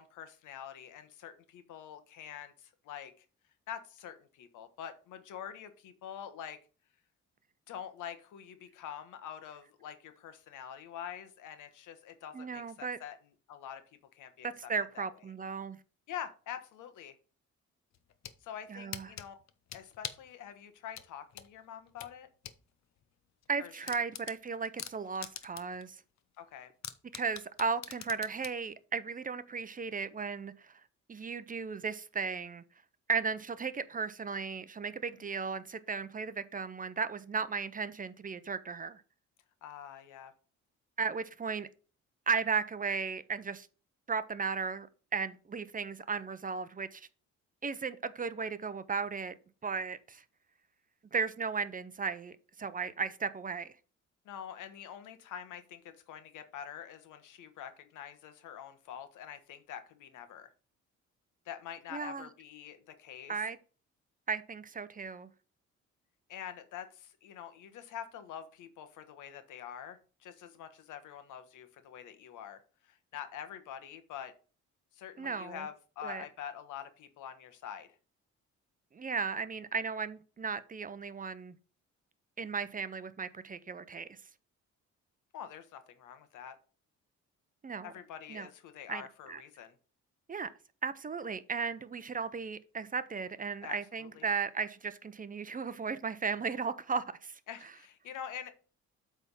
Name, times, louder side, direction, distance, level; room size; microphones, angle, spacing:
voice 1, 0.0-3.2 3.7-6.6 7.7-13.2 13.5-14.7 14.9-15.1 16.1-17.1 18.4-19.4 19.7-22.3 23.6-23.7 26.4-26.7 39.6-40.3 54.2-60.5 61.4-63.4 66.3-74.3 74.9-77.9 85.3-86.6 87.8-89.8 93.6-94.3 97.5-98.5, left 9 dB, 85° left, 1.2 m, -46 dB
voice 2, 12.3-13.0 14.4-15.8 18.7-19.1 23.5-25.9 27.1-30.7 31.1-32.6 33.1-39.0 41.0-41.7 42.3-43.7 44.1-44.9 45.1-47.1 47.6-49.3 49.6-50.2 51.1-53.7 61.9-62.3 63.3-63.6 64.3-65.3 75.2-75.6 76.0-76.2 78.9-81.5 82.4-84.1 87.6-87.9 88.3-88.5 88.9-89.0 89.3-89.4 90.3-90.5 90.8-97.4, right 5 dB, 30° right, 0.6 m, -35 dB
sound 1, 17.9-18.4 18.9-20.3 20.9-22.6 23.0-23.1 23.4-23.5 23.9-25.8 26.2-26.3 26.8-28.6, left 10 dB, 65° left, 0.8 m, -43 dB
8.1 x 3.6 x 5.4 m
cardioid pair, 90°, 30 cm